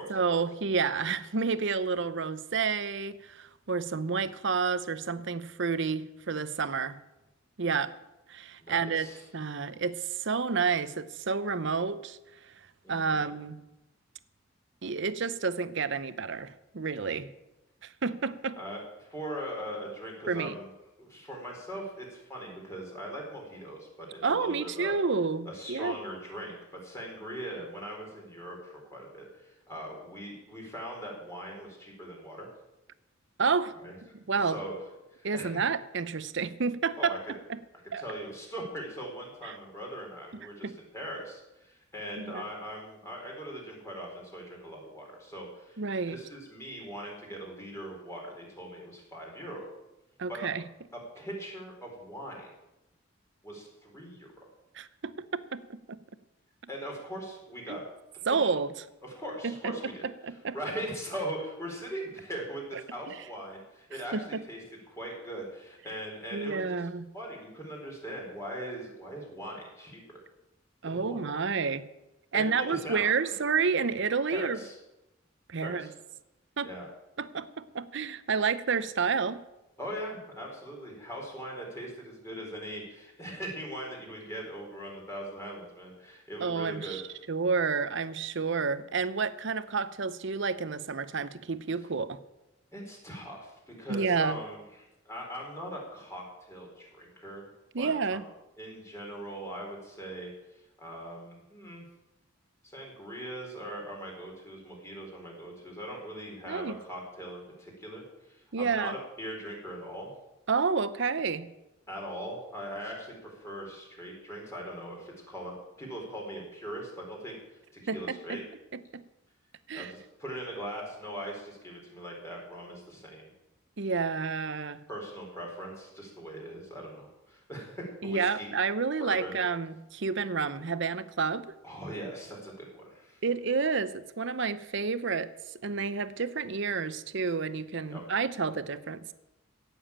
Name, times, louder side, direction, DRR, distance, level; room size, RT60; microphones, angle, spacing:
voice 1, 0.1-7.0 7.6-7.9 8.3-9.1 9.3-12.2 12.9-13.6 14.8-17.3 17.8-18.6 20.3-20.6 24.2-26.0 33.4-33.7 34.1-34.6 35.2-37.1 37.5-37.6 37.9-38.0 39.4-39.6 40.6-40.7 42.2-42.4 45.8-46.2 50.2-50.6 54.7-55.1 55.5-56.0 57.7-57.8 58.3-58.9 59.4-59.7 60.2-60.6 63.1-63.2 64.1-64.4 66.3-67.1 70.8-71.8 72.3-74.6 75.5-75.9 76.6-76.7 77.2-79.4 86.4-87.0 87.3-92.2 93.9-94.4 97.7-98.2 106.4-106.8 108.5-108.9 110.5-111.5 117.9-118.4 118.7-119.0 119.7-119.9 123.8-124.8 128.0-131.5 133.2-135.3 135.6-139.1, right 5 dB, 65° right, 14 dB, 0.8 m, -30 dB
voice 2, 8.6-9.2 12.8-13.3 18.6-20.7 21.0-24.9 25.4-26.5 26.8-32.5 33.8-33.9 34.4-34.8 35.1-35.6 37.0-37.2 38.0-49.7 50.3-50.5 50.9-52.5 53.4-54.3 56.7-57.8 58.3-58.4 59.0-60.1 60.5-66.8 67.1-70.3 70.8-71.5 72.3-73.1 74.3-74.7 75.6-75.9 76.6-76.9 79.8-87.0 92.7-94.6 95.1-97.5 97.8-98.2 98.6-100.3 100.8-101.8 102.6-110.1 111.9-117.3 117.7-118.4 119.7-123.3 124.9-128.5 129.0-129.4 131.6-133.2 137.9-138.0, right 1 dB, 15° left, -1 dB, 4.3 m, -40 dB
16.0 x 7.2 x 8.7 m, 0.95 s
head